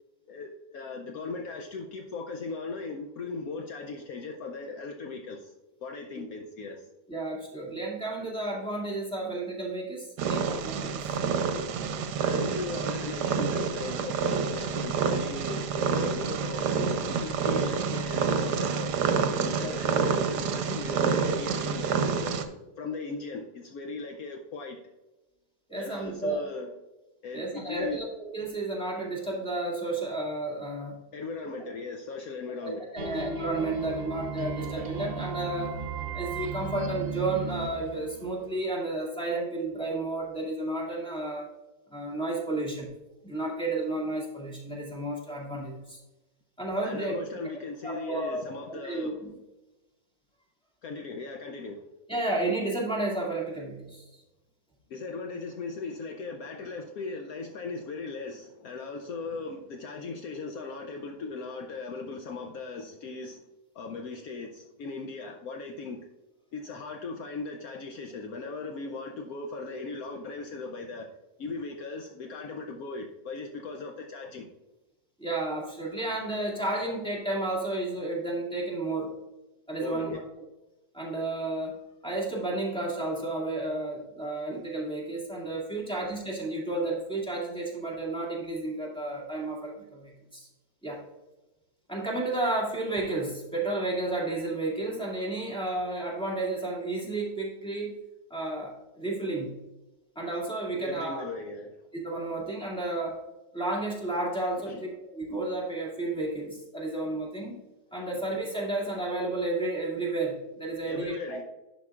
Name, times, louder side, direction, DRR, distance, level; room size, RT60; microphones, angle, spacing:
voice 1, 0.3-5.5 5.8-6.9 12.2-18.9 19.3-22.4 22.8-24.8 25.8-26.7 27.2-28.0 31.1-33.2 46.8-49.2 50.8-51.8 54.9-63.4 63.7-66.1 66.5-71.1 71.4-74.5 79.8-80.2 100.7-101.8 104.7-104.8 110.9-111.4, left 3 dB, 70° left, 4 dB, 1.0 m, -38 dB
voice 2, 7.1-11.1 19.6-19.7 25.7-26.4 27.3-31.0 32.6-35.7 36.1-41.5 41.9-42.9 43.2-46.0 46.6-47.2 47.8-49.3 52.1-54.0 75.2-79.1 79.7-80.1 80.9-90.5 90.8-91.0 91.9-97.9 98.3-99.5 100.2-101.2 102.0-103.2 103.5-107.6 107.9-111.4, right 2 dB, 5° left, -4 dB, 2.1 m, -32 dB
Purr, 10.2-22.4, right 6 dB, 80° right, 1.3 m, -28 dB
sound 1, 33.0-38.5, right 5 dB, 55° right, 1.5 m, -35 dB
11.0 x 5.8 x 2.4 m, 1.1 s
omnidirectional pair, 1.8 m